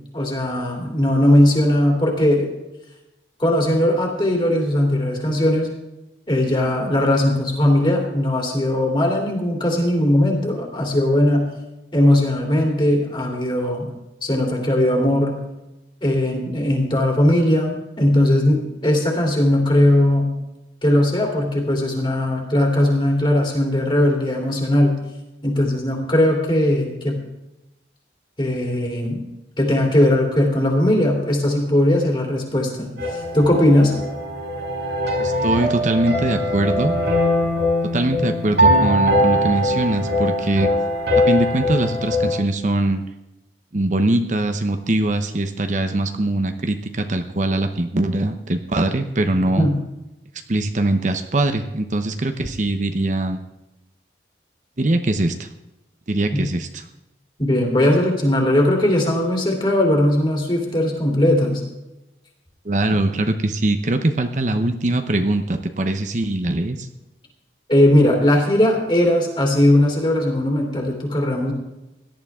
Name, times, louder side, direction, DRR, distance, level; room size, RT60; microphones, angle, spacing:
voice 1, 0.1-2.5 3.4-5.7 6.3-11.4 11.9-13.9 14.2-15.4 16.0-20.3 20.8-25.0 25.4-27.2 28.4-29.2 29.6-32.9 33.3-33.9 49.6-49.7 56.3-56.4 57.4-61.6 67.7-71.5, left 1 dB, 25° left, 0 dB, 3.1 m, -18 dB
sound 1, 33.0-42.4, equal, 75° right, 5.1 m, -21 dB
voice 2, 35.2-36.9 37.9-40.7 41.3-43.0 43.7-49.7 50.5-53.4 54.8-55.5 56.1-56.8 62.6-66.9, right 1 dB, 45° right, 7 dB, 0.9 m, -22 dB
17.5 x 12.0 x 3.7 m, 0.97 s
head